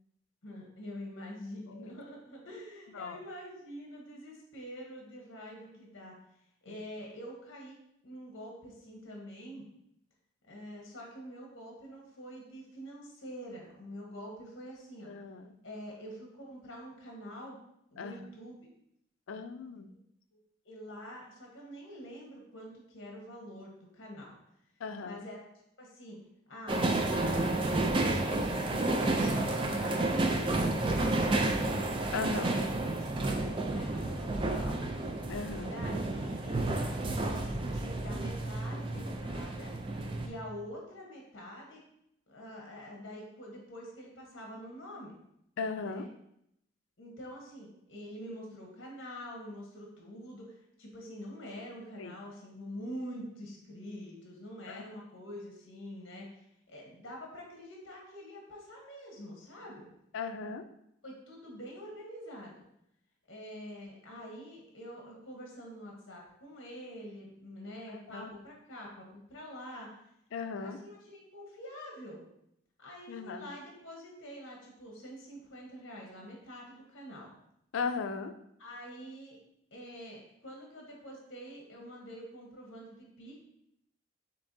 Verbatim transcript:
Eu imagino, eu Não. imagino o desespero de raiva que dá. Eh, eu caí num golpe assim também, eh, só que o meu golpe não foi de financeira, o meu golpe foi assim, ó, Hã. eh, eu fui comprar um canal do Aham. YouTube Hã. e lá só que eu nem lembro quanto que era o valor do canal, Aham. mas era tipo assim, ah Aham. E Aham. aí eu ia pegar metade do canal, e a outra metade, hã, eh, daí quan depois que ele passava no nome, né. Aham. Então assim, ele me mostrou o canal, me mostrou tudo, tipo assim, não era um Sim. canal, assim, com muito inscritos, não era uma coisa assim, né, eh, dava para acreditar que ele ia passar mesmo, sabe. Aham. Foi tudo bem organizado. Eh, aí eu eu conversando no WhatsApp com ele, né, Aham. papo para cá, papo para lá, Aham. assim, eu achei confiável. Aí fui Aham. lá e depositei lá, tipo, cento e cinquenta reais lá, metade do canal. Aham. Aí, eh, quando que eu depositei, eu mandei o comprovante de Pi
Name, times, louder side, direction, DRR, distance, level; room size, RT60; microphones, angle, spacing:
voice 1, 0.4-6.1 6.6-7.8 8.0-9.7 10.5-15.1 15.6-17.6 17.9-18.5 20.3-20.4 20.6-24.3 25.0-25.4 25.8-26.2 26.5-31.8 32.2-32.6 33.0-34.8 35.6-39.7 40.2-41.8 42.3-45.2 45.8-46.1 47.0-59.9 61.0-62.7 63.3-69.9 70.5-72.2 72.8-77.3 78.6-79.4 79.7-83.4, equal, 60° left, -1 dB, 1.0 m, -46 dB
voice 2, 15.1-15.6 18.0-18.2 19.3-19.9 24.8-25.2 32.1-32.6 35.3-35.8 45.6-46.1 52.0-52.2 54.7-55.0 60.1-60.6 67.9-68.3 70.3-70.8 73.1-73.5 77.7-78.3, left 4 dB, 80° left, 8 dB, 0.4 m, -37 dB
sound 1, 26.7-40.3, right 2 dB, 25° right, 0.3 m, -31 dB
6.8 x 2.9 x 2.7 m, 0.77 s
head